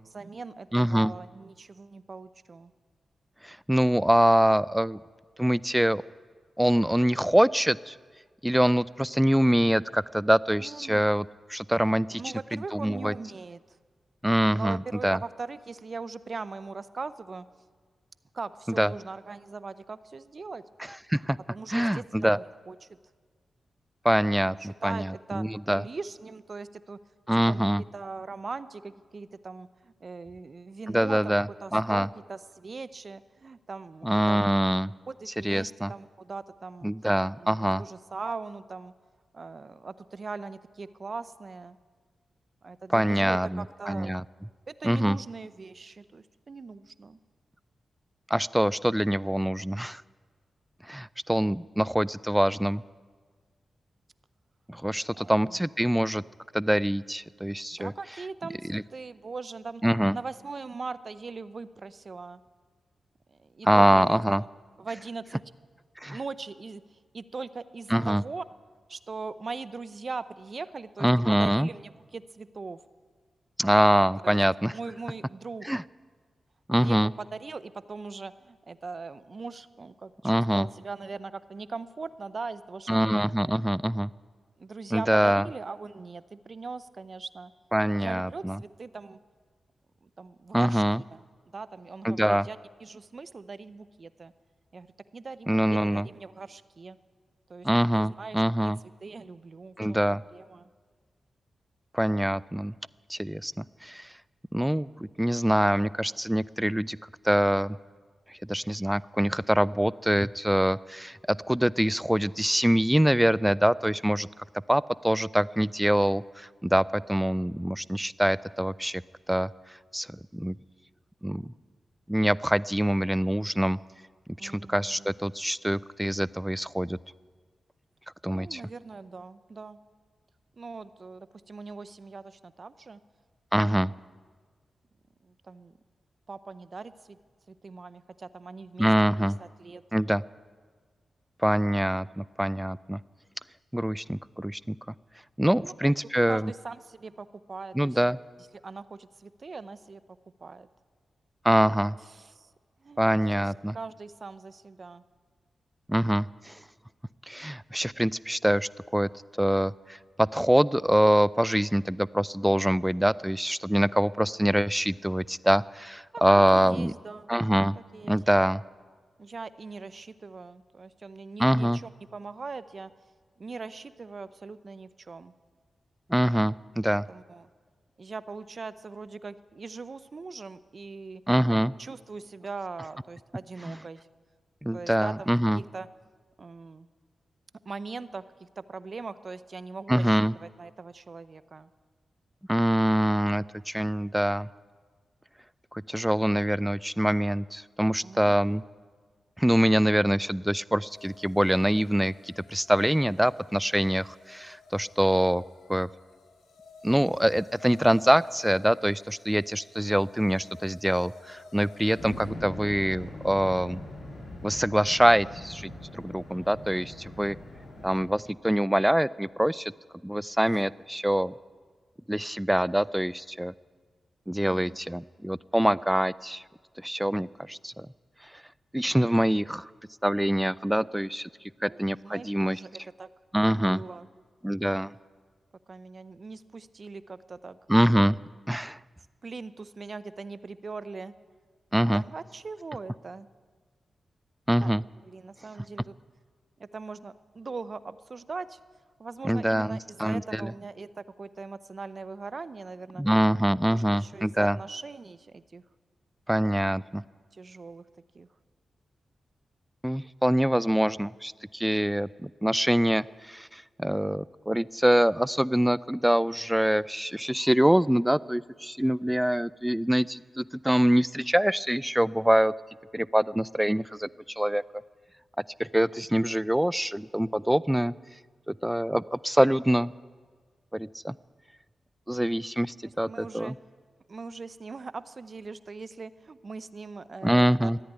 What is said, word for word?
Взамен Мгм. этого ничего не получу. Ну, а, э, думаете, он он не хочет или он вот просто не умеет как-то, да, то есть, М, э, вот что-то ну, романтично во-первых, он не придумывать? умеет. А Мгм. во-первы а Да, во-вторых, если я уже прямо ему рассказываю, как все да. нужно организовать и как все сделать, потому что, естественно, он Да, не хочет. Он понятно, считает понятно. это Ну да. лишним, то есть эту все там Мгм. какие-то романтика, какие-то там, э, вино, там Да-да-да. какой-то Ага. стол, какие-то свечи, там какие-то М. походы вместе Интересно. там куда-то там, Да, м, в ту ага. же сауну там. Э, а тут реально они такие классные. А это для него это Понятно, как-то понятно. это Мгм. ненужные вещи, то есть это не нужно. А что что для него нужно? Что он находит важным? Хо что-то там, А, цветы может как-то дарить, то есть, да э, какие там или цветы, боже, там Мгм. на восьмое марта еле выпросила. Э, и А, то, ага. конечно, в одиннадцать ночи, и и только из-за Мгм. того, что мои друзья приехали, то есть и Мгм. подарили мне букет цветов. А, То есть понятно. мой мой друг ему Мгм. подарил, и потом уже это муж, он как чувствовал Мгм. себя, наверное, как-то некомфортно, да, из-за того, что ему Мгм, мгм, мгм. друзья Да, подарили, а он нет. И принес, конечно. Я люблю понятно. цветы там, там в Мгм. горшке, да, там. И он говорит: Да. "Я не вижу смысла дарить букеты". Я говорю: "Так не дари букеты, Ну-ну-ну. дари мне в горшке". То есть ты Мгм, знаешь, какие мгм. цветы я люблю, в чем Да, проблема? понятно. Интересно. Ну, не знаю, мне кажется, некоторые люди как-то, я даже не знаю, как у них это работает, э, откуда это исходит. Из семьи, наверное, да, то есть, может, как-то папа тоже так не делал, да, поэтому он, может, не считает это вообще как-то с м, м, необходимым или нужным. Мне почему-то кажется, что Мгм. это вот зачастую как-то из этого исходит. Как Ну, думаете? наверное, да, да. Ну вот, э, допустим, у него семья точно так же. Мгм. М, Там папа не дарит цвет- цветы маме, хотя там они вместе Мгм. пятьдесят лет. Да, понятно, понятно. Грустненько, грустненько. Ну, в Ну вот тут принципе, каждый сам себе покупает. То ну есть, да. если она хочет цветы, она себе покупает. Ага, Здесь понятно. каждый сам за себя. Мгм. Вообще, в принципе, считаю, что такой этот, э, подход, э, по жизни тогда просто должен быть, да, то есть, чтобы ни на кого просто не рассчитывать, да. Так, так и Ам, есть, да. мгм. Так и есть. Да. Я и не рассчитываю. То есть он мне ни, ни в Мгм. чем не помогает. Я не рассчитываю абсолютно ни в чем. Мгм. Да. Поэтому я, получается, вроде как и живу с мужем, и Мгм. чувствую себя, то есть, одинокой. То есть, да, Да. там в Мгм. каких-то м, моментах, каких-то проблемах, то есть я не могу Мгм. рассчитывать на этого человека. М, это очень, да, такой тяжелый, наверное, очень момент, потому что, Мгм. ну, у меня, наверное, все до сих пор всё-таки такие более наивные какие-то представления, да, об отношениях. То, что как бы, ну, э э это не транзакция, да, то есть то, что я тебе что-то сделал, ты мне что-то сделал, но и при этом как будто вы, ам, вы соглашаетесь жить с друг другом, да, то есть вы там вас никто не умоляет, не просит, как бы вы сами это все для себя, да, то есть, э, делаете. И вот помогать, вот это все, мне кажется, лично в моих представлениях, да, то есть все таки какая-то Ну, в моих тоже необходимость. это так Мгм. было, Да. пока меня н- не спустили как-то так. Мгм. В плинтус меня где-то не приперли. Мгм. Так, а чего это? Так, Мгм. блин, на самом деле тут это можно долго обсуждать. Возможно, Да, именно на из-за самом этого у деле. меня это какое-то эмоциональное выгорание, наверное, Мгм, может, мгм. еще из-за Да, отношений этих понятно. тяжелых таких. М, вполне возможно. Все таки отношения, э, как говорится, особенно когда уже все серьезно, да, то есть очень сильно влияют. И знаете, ты ты там не встречаешься еще, бывают какие-то перепады в настроениях из-за этого человека. А теперь, когда ты с ним живешь или тому подобное, то это аб абсолютно, как говорится, То зависимости, есть да, от мы уже этого. мы уже с ним обсудили, что если мы с ним, э, как-то Мгм.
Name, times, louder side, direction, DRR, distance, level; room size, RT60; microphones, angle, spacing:
voice 1, 0.1-2.7 10.6-11.1 12.1-13.6 14.5-17.5 18.3-20.6 21.5-23.0 24.4-25.4 25.7-27.0 27.5-31.3 31.6-34.4 35.1-36.9 37.4-38.9 39.3-41.8 42.6-44.1 44.7-47.2 55.1-55.6 57.7-59.8 60.1-62.4 63.3-64.4 64.8-65.4 66.0-68.4 68.9-72.8 74.2-74.4 74.7-75.7 76.8-83.0 83.4-83.6 84.6-87.5 88.0-89.2 90.0-90.8 91.1-91.2 91.5-94.3 94.7-94.9 95.1-97.0 97.5-97.7 97.9-98.7 99.0-100.7 124.4-125.1 128.3-129.8 130.6-133.0 133.5-133.9 135.2-135.7 136.3-137.2 137.5-138.9 139.2-139.8 145.6-145.9 146.3-148.2 148.6-150.0 150.4-150.7 152.2-152.5 152.8-153.5 153.7-155.0 166.1-166.2 166.5-167.3 167.9-168.1 169.2-172.9 173.4-175.3 177.1-177.5 178.0-181.2 181.8-184.1 184.7-185.9 186.4-186.9 187.7-191.7 198.0-198.6 224.3-224.8 231.6-233.1 233.6-234.1 235.7-238.1 239.2-241.1 241.9-243.3 244.6-244.7 245.0-245.9 246.6-248.6 249.0-253.0 253.7-255.6 257.3-257.8 258.1-258.3 282.8-283.5 284.1-287.7, right 4 dB, 55° right, 15 dB, 0.7 m, -40 dB
voice 2, 0.7-1.1 3.4-5.0 5.4-6.0 6.6-8.0 8.4-12.2 12.5-13.1 14.2-15.2 18.8-18.9 21.1-21.4 21.7-22.4 24.0-25.8 27.3-27.8 30.9-31.5 31.7-32.1 34.0-34.9 35.4-35.9 36.8-37.8 42.9-44.2 44.8-45.2 48.3-50.0 50.9-52.8 54.7-56.2 56.5-57.9 58.7-58.8 59.8-60.2 63.7-64.4 66.0-66.2 67.9-68.2 71.0-71.7 73.6-74.7 75.7-75.8 76.7-77.1 80.2-80.7 82.9-84.1 84.9-85.5 87.7-88.6 90.5-91.0 92.0-92.5 95.5-96.1 97.6-98.8 99.8-100.2 101.9-102.7 103.1-104.1 104.5-107.0 107.2-107.8 108.3-114.3 114.7-119.0 119.3-119.5 119.9-120.6 121.2-121.5 122.1-123.8 124.4-127.0 128.2-128.6 133.5-133.9 138.8-139.4 139.9-140.2 141.4-143.0 143.7-144.8 145.4-146.5 147.7-148.2 151.4-152.0 153.0-153.8 155.9-156.5 157.3-159.1 159.4-166.9 167.3-167.8 168.1-168.6 171.4-171.8 176.1-177.1 181.3-181.7 183.7-183.8 184.6-185.6 189.9-190.3 192.5-194.5 195.7-198.6 199.4-205.4 205.7-205.9 206.8-213.8 214.4-217.4 217.8-219.7 220.0-221.3 222.1-223.5 224.3-226.4 226.8-227.9 228.7-229.7 230.0-231.3 231.6-232.6 233.3-233.8 234.4-234.9 237.7-238.2 238.5-238.8 241.7-242.0 244.5-244.8 249.2-250.5 253.0-254.6 256.3-257.0 259.8-272.5 272.9-274.6 275.6-277.9 278.5-279.9 280.7-281.2 282.1-283.5 287.2-287.8, equal, 5° right, 20 dB, 0.4 m, -24 dB
sound 1, 200.9-212.3, left 4 dB, 90° left, 2.0 m, -52 dB
sound 2, 211.9-218.1, left 1 dB, 60° left, 5.9 m, -42 dB
13.5 x 10.5 x 9.7 m, 1.5 s
supercardioid pair, 45°, 0 cm